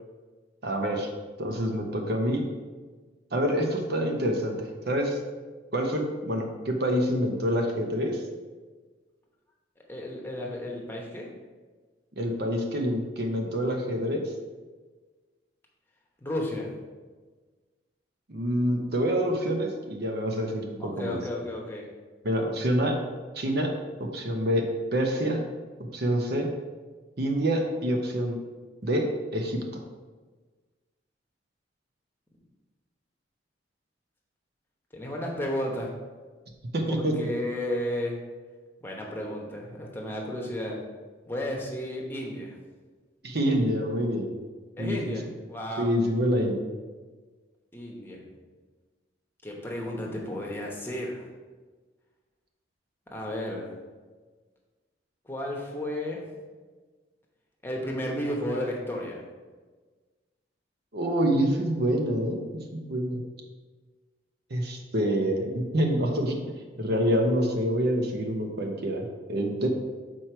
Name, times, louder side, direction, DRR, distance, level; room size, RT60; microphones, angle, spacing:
voice 1, 0.6-1.1 1.4-2.4 3.3-5.2 5.7-8.2 12.2-14.3 18.3-21.2 22.2-23.0 23.3-23.7 24.0-25.4 25.9-26.5 27.2-28.4 28.8-29.8 36.7-37.1 43.2-44.3 44.8-45.1 45.8-46.6 60.9-63.2 64.5-66.4 66.8-69.7, equal, 60° right, 2 dB, 0.9 m, -27 dB
voice 2, 9.9-11.3 16.2-16.7 20.8-21.9 34.9-35.9 36.9-38.2 38.8-40.8 41.3-42.6 44.8-45.9 47.7-48.2 49.4-51.3 53.1-53.7 55.2-56.3 57.6-59.2, left 1 dB, 10° left, -1 dB, 1.0 m, -33 dB
6.4 x 4.4 x 4.4 m, 1.4 s
head